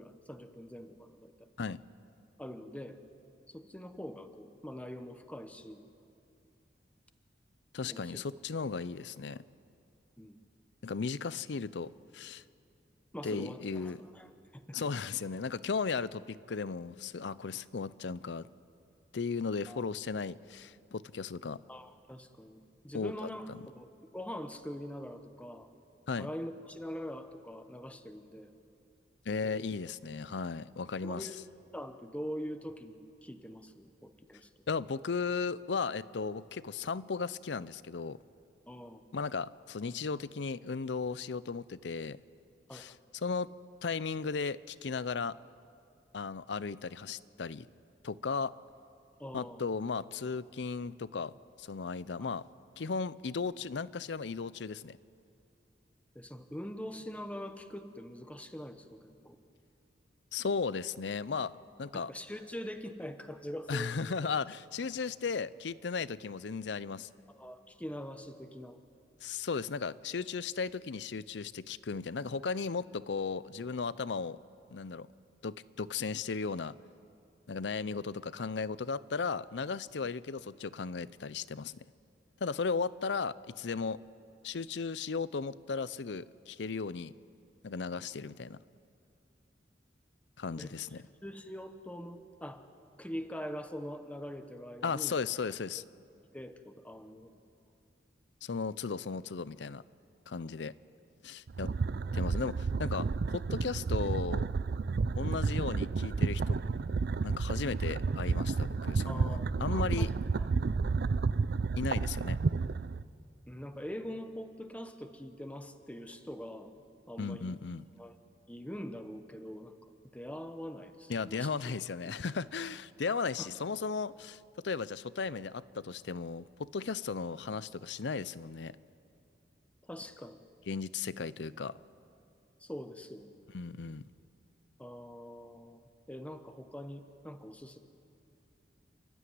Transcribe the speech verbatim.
さんじゅっぷんぜん後かな大体、はい、あるので、そっちの方がこう、まあ、内容も深いし、確かにそっちの方がいいですね。うん、なんか短すぎるとっていう、そうなんですよね。なんか興味あるトピックでもすあこれすぐ終わっちゃうんかっていうのでフォローしてないポッドキャストとかあ確かに自分もなんかご飯作りながらとか、はい、洗い物しながらとか流してるんで。えー、いいですね。はいわかります。どういう時に聞いてますポッドキャスト？いや僕は、えっと、僕結構散歩が好きなんですけど、あまあなんかそう日常的に運動をしようと思ってて、はい、そのタイミングで聞きながらあの歩いたり走ったりとか、あとまあ通勤とかその間、まあ基本移動中何かしらの移動中ですね。でその運動しながら聞くって難しくないですか？結構そうですね。まあなんか集中できない感じがするあ集中して聞いてない時も全然あります。あ聞き流し的な。そうです。なんか集中したい時に集中して聞くみたいな。なんか他にもっとこう自分の頭をなんだろう独独占してるようななんか悩み事とか考え事があったら流してはいるけどそっちを考えてたりしてますね。ただそれ終わったらいつでも集中しようと思ったらすぐ聞けるようになんか流してるみたいな感じですね。集中しようと思っあ繰り返がその流れてる間にあそうですそうですそうです。でってことあのその都度その都度みたいな感じでやってます。でもなんかポッドキャストを同じように聞いてる人なんか初めて会いました僕。そのあんまりいないですよね。なんか英語のポッドキャスト聞いてますっていう人があんまり、うんうんうん、いるんだろうけどなんか出会わないです、ね、いや出会わないですよね出会わないしそもそも例えばじゃあ初対面で会ったとしてもポッドキャストの話とかしないですもんね。確かに現実世界というか。そうですよ。うんうんあえなんか他になんかおすすめ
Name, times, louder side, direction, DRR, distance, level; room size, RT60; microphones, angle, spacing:
voice 1, 0.0-1.5 2.4-3.0 3.5-5.8 7.9-8.2 10.2-10.4 13.1-14.3 14.5-14.6 19.7-19.8 21.7-25.7 26.2-28.5 29.4-29.7 31.0-31.4 31.7-34.5 38.7-39.0 42.7-43.0 49.2-49.7 52.2-52.3 56.1-59.4 61.9-63.9 64.2-64.3 67.3-68.8 90.6-90.7 91.2-92.6 93.0-95.2 96.3-97.3 109.1-110.1 110.4-110.5 113.5-116.7 117.1-117.5 118.0-118.1 118.5-121.5 122.1-122.2 123.4-123.5 129.8-130.4 132.6-133.4 134.8-137.8, equal, 10° left, 7 dB, 1.1 m, -43 dB
voice 2, 7.7-9.4 10.8-12.4 13.2-14.0 14.7-18.5 19.1-21.6 22.9-23.3 26.1-26.3 29.3-31.3 34.7-38.2 39.1-42.2 42.7-42.9 43.2-43.5 43.8-45.4 46.1-47.7 48.0-48.5 49.3-51.3 51.6-52.4 52.8-55.0 60.3-61.5 61.8-62.1 63.7-67.1 69.2-74.4 74.7-75.1 75.4-76.7 77.5-81.8 82.4-84.0 84.4-87.1 87.6-88.6 90.4-91.0 94.8-95.8 98.4-99.8 100.3-100.7 101.2-101.7 102.1-104.5 105.1-106.6 107.2-110.1 111.8-112.4 117.2-117.8 121.1-128.7 130.7-131.7 133.5-134.0, left 5 dB, 70° left, 18 dB, 0.6 m, -36 dB
sound 1, 101.5-113.0, right 4 dB, 60° right, 0.4 m, -31 dB
30.0 x 13.0 x 9.5 m, 2.5 s
head